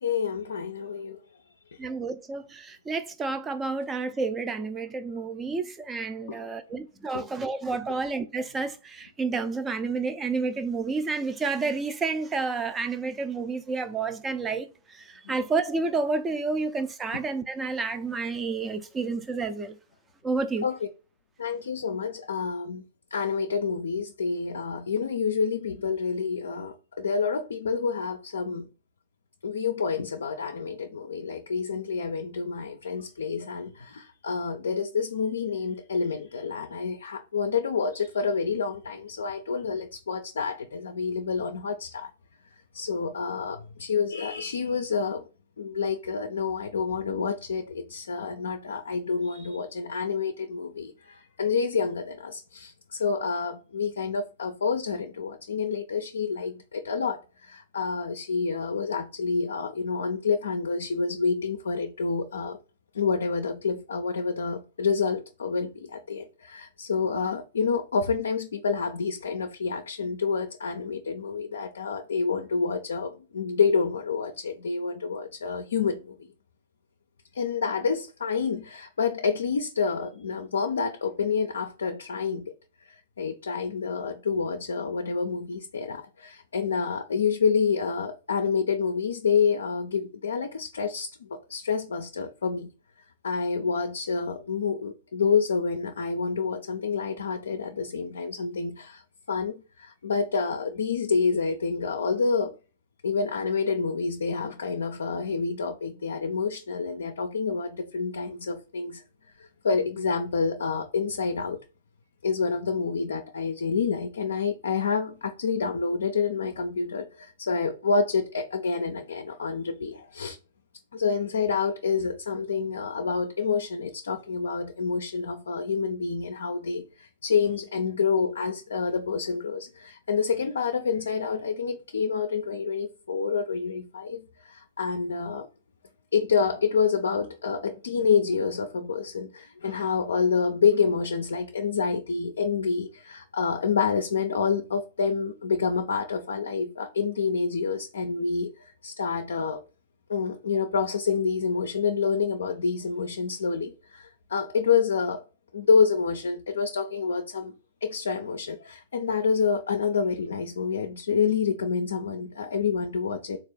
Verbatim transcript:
Hey, I'm fine. How are you? I'm good. So let's talk about our favorite animated movies and uh, let's talk about what all interests us in terms of anima- animated movies and which are the recent uh, animated movies we have watched and liked. I'll first give it over to you. You can start and then I'll add my experiences as well. Over to you. Okay, thank you so much. Um, animated movies, they, uh, you know, usually people really, uh, there are a lot of people who have some viewpoints about animated movie. Like recently, I went to my friend's place and uh, there is this movie named Elemental, and I ha- wanted to watch it for a very long time. So I told her, let's watch that. It is available on Hotstar. So uh, she was uh, she was uh, like, uh, no, I don't want to watch it. It's uh, not. Uh, I don't want to watch an animated movie, and she's younger than us. So uh, we kind of uh, forced her into watching, and later she liked it a lot. Uh, she uh, was actually, uh, you know, on cliffhanger. She was waiting for it to. Uh, whatever the cliff uh, whatever the result uh, will be at the end. So uh, you know, oftentimes people have these kind of reaction towards animated movie, that uh, they want to watch a they don't want to watch it, they want to watch a human movie, and that is fine. But at least uh, now form that opinion after trying it, right? Trying the to watch uh, whatever movies there are. And uh, usually uh, animated movies, they uh, give they are like a stress bu- stress buster for me. I watch uh, mo- those uh, when I want to watch something lighthearted, at the same time something fun. But uh, these days, I think uh, all the even animated movies, they have kind of a heavy topic. They are emotional and they are talking about different kinds of things. For example, uh, Inside Out is one of the movie that I really like, and I I have actually downloaded it in my computer, so I watch it a- again and again on repeat. So Inside Out is something uh, about emotion. It's talking about emotion of a human being and how they change and grow as uh, the person grows. And the second part of Inside Out, I think it came out in twenty twenty-four or twenty twenty-five, and uh, it uh, it was about uh, a teenage years of a person, and how all the big emotions like anxiety, envy, uh, embarrassment, all of them become a part of our life uh, in teenage years, and we start uh, mm, you know, processing these emotions and learning about these emotions slowly. Uh, it was uh, those emotions, it was talking about some extra emotion, and that was a, another very nice movie. I'd really recommend someone uh, everyone to watch it.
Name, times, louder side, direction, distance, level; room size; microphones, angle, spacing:
voice 1, 0.0-1.2 6.3-6.6 7.1-7.3 20.6-20.9 21.4-22.8 23.1-28.7 29.4-42.1 42.7-45.2 45.6-62.6 62.9-76.2 77.3-82.5 83.2-92.7 93.2-99.0 99.3-102.6 103.0-109.0 109.4-111.6 112.2-120.4 120.9-135.5 136.1-149.6 150.1-155.2 155.5-157.5 157.8-163.4, left 5 dB, 80° left, 0.4 m, -28 dB
voice 2, 1.8-14.7 15.3-19.8 20.2-20.7, right 4 dB, 15° right, 0.5 m, -30 dB
3.4 x 2.4 x 3.2 m
hypercardioid pair, 115°, 0 cm